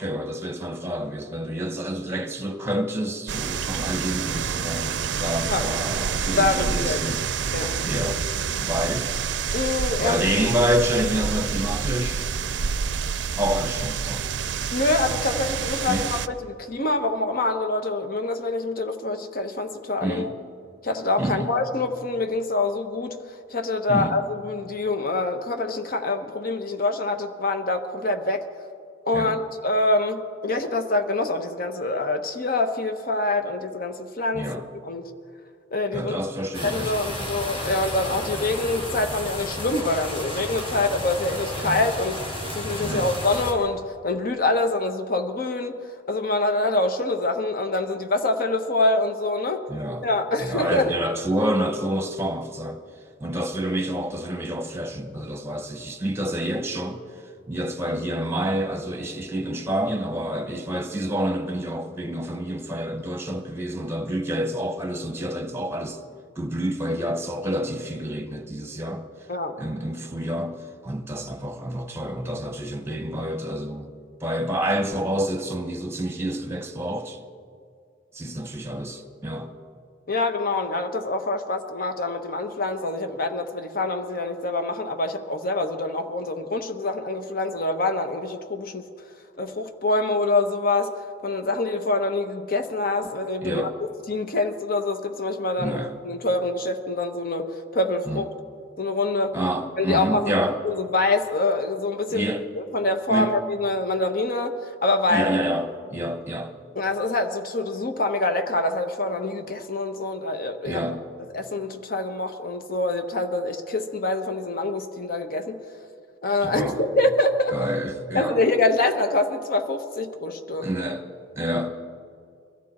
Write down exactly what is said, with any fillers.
Ja, das wäre jetzt meine Frage gewesen. Wenn du jetzt also direkt zurück könntest, noch eingehen, dann wäre die ja, weil ja, Regenwald stelle ich mir das klimatisch auch anstrengend. Nö, also tatsächlich ist es halt das hauptsächliche Klima, warum auch immer andere Leute mögen das vielleicht nicht mit der Luftfeuchtigkeit. Ich fand es total angenehm. Mhm. Ich hatte da auch keinen Heuschnupfen, mir ging es auch so gut. Ich hatte da, also die äh, körperlichen Krank äh, Probleme, die ich in Deutschland hatte, waren da komplett weg. Und ähm, ja, ich habe das da genossen, auch diese ganze äh, Tiervielfalt und diese ganzen Pflanzen ja. und äh, diese ja, das verstehe ich. Und so. Ja, und dann auch die Regenzeit fand ich nicht schlimm, weil dann die Regenzeit, aber es ist ja nicht kalt und zwischendurch ist ja auch Sonne und dann blüht alles, dann ist es super grün. Also man hat, hat auch schöne Sachen und dann sind die Wasserfälle voll und so, ne? Ja, ja. ja die Natur, Natur muss traumhaft sein. Und das würde mich auch, das würde mich auch flashen, also das weiß ich. Ich liebe das ja jetzt schon. Jetzt, weil hier im Mai, also ich, ich lebe in Spanien, aber ich war jetzt diese Woche, bin ich auch wegen einer Familienfeier in Deutschland gewesen und da blüht ja jetzt auch alles und hier hat jetzt auch alles geblüht, weil hier hat es auch relativ viel geregnet dieses Jahr ja. im, im Frühjahr und das ist einfach, einfach toll und das natürlich im Regenwald, also bei, bei allen Voraussetzungen, die so ziemlich jedes Gewächs braucht, siehst du natürlich alles, ja. Ja, genau. Und mir hat das auch voll Spaß gemacht, da mit dem Anpflanzen. Also ich habe, wir hatten da zwar die Farbe, muss ich ja nicht selber machen, aber ich habe auch selber so dann auch bei uns auf dem Grundstück Sachen angepflanzt oder da waren dann irgendwelche tropischen äh, Fruchtbäume oder sowas von Sachen, die du vorher noch nie gegessen hast, weil du ja. Mangostin kennst oder so. Es gibt zum Beispiel dann ja. in den teuren Geschäften dann so eine Purple-Frucht, hm. so eine Runde. Ah. Wenn die auch mal so, ja. so weiß, äh, so ein bisschen ja. von der Form ja. wie eine Mandarine, aber weil... Ja, ja, ja, ja, ja. Ja, es ist halt so super mega lecker, das habe ich vorher noch nie gegessen und so und äh, ja. das Essen total gemocht und so. Ich habe teilweise echt kistenweise von diesen Mangostinen da gegessen. Äh, oh, geil. Kannst ja. du dir hier gar nicht leisten, da kosten die zwei fünfzig pro Stück. Nee. Ja.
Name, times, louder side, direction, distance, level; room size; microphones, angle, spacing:
voice 1, 0.0-7.2 7.8-8.2 8.6-9.1 10.0-12.2 13.4-14.3 15.9-16.1 20.0-20.4 21.2-21.6 23.9-24.2 29.1-29.4 34.3-34.6 35.9-37.3 41.6-41.9 42.8-43.1 49.7-50.1 50.4-52.8 53.2-57.0 57.5-66.0 66.4-69.1 69.6-70.6 70.8-73.9 74.2-77.2 78.1-79.5 93.4-93.8 95.6-95.9 98.1-98.3 99.3-100.6 102.1-102.4 103.1-103.4 105.1-106.5 110.6-111.1 116.4-116.8 117.5-118.4 120.6-121.0 121.4-121.7, equal, 15° right, 1.0 m, -28 dB
sound 1, 3.3-16.3, right 6 dB, 70° right, 0.5 m, -28 dB
voice 2, 6.4-7.1 7.5-7.9 9.5-10.2 14.7-20.3 20.8-23.2 23.5-28.5 29.0-34.5 34.8-35.1 35.7-36.2 36.6-42.2 42.5-45.8 46.1-49.6 50.0-50.9 69.3-69.5 80.1-88.8 89.4-90.9 91.2-93.7 94.1-98.3 98.8-99.4 99.8-100.3 100.6-102.3 102.7-105.3 106.8-110.8 111.3-115.6 116.2-117.6 118.1-120.9, left 2 dB, 50° left, 1.1 m, -25 dB
sound 2, 36.5-43.5, equal, 30° left, 2.4 m, -32 dB
22.5 x 13.5 x 4.3 m
head